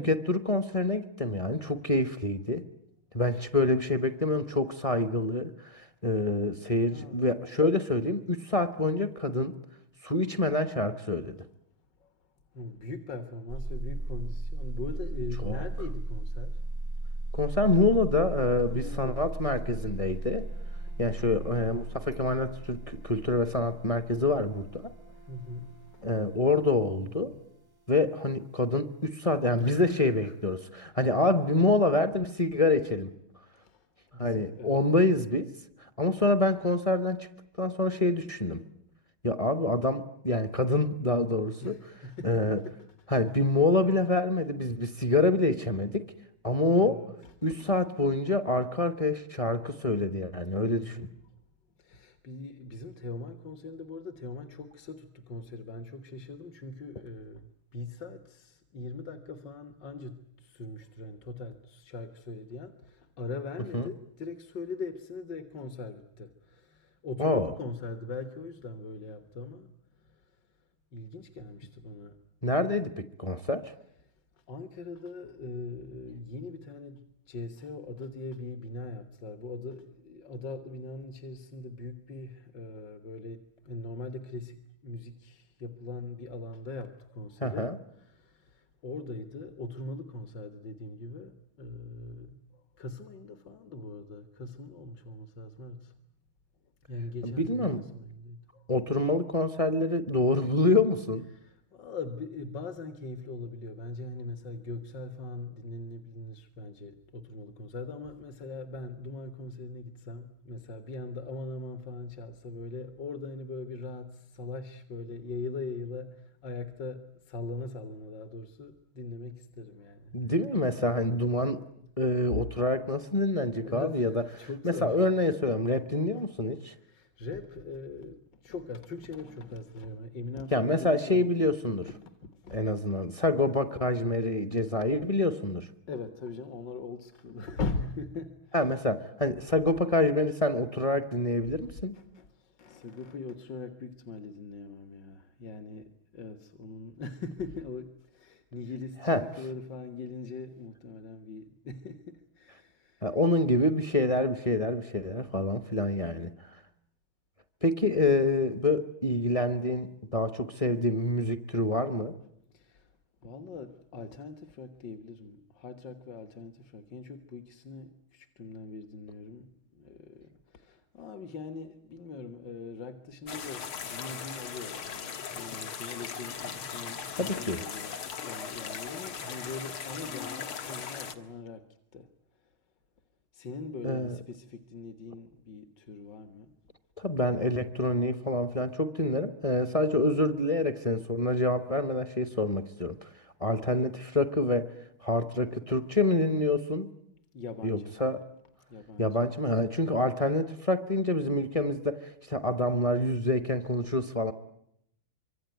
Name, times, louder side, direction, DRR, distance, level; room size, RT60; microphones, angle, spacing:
voice 1, 0.0-2.6 3.1-9.5 10.0-11.4 15.4-15.6 17.3-20.5 21.0-24.9 26.0-27.3 27.9-33.1 34.2-35.5 36.0-37.3 37.6-38.6 39.2-41.8 42.2-42.6 43.1-46.1 46.4-47.0 47.4-51.0 63.7-63.9 67.2-67.5 72.4-73.7 87.4-87.8 97.2-97.8 98.7-101.3 120.1-121.6 122.0-126.7 130.5-131.9 132.5-135.7 138.5-141.9 149.0-149.2 153.0-156.3 157.6-162.1 177.2-177.6 183.8-184.2 187.0-193.0 193.4-194.7 195.0-196.9 197.6-198.2 199.0-202.0 202.3-204.3, left 2 dB, 25° left, 9 dB, 0.8 m, -27 dB
voice 2, 6.9-7.3 12.0-12.1 12.5-16.6 18.7-19.9 20.9-21.7 25.1-26.1 27.0-27.4 29.6-30.4 30.8-31.0 33.5-33.9 34.1-34.9 41.2-42.8 46.8-47.8 50.8-51.1 51.8-70.3 70.9-72.2 74.4-87.7 88.0-95.9 96.9-98.6 101.3-120.3 122.3-122.4 123.6-125.0 126.8-131.5 132.1-132.6 135.9-138.6 141.6-153.1 162.5-162.9 163.2-181.6 181.9-182.1 183.3-186.5 197.3-198.0 198.7-199.3, left 3 dB, 60° left, 8 dB, 1.9 m, -41 dB
sound 1, 13.5-28.0, right 2 dB, 20° right, 0.6 m, -36 dB
sound 2, 173.3-181.1, left 7 dB, 85° left, 2.6 m, -38 dB
25.0 x 24.5 x 9.3 m, 0.74 s
omnidirectional pair, 2.3 m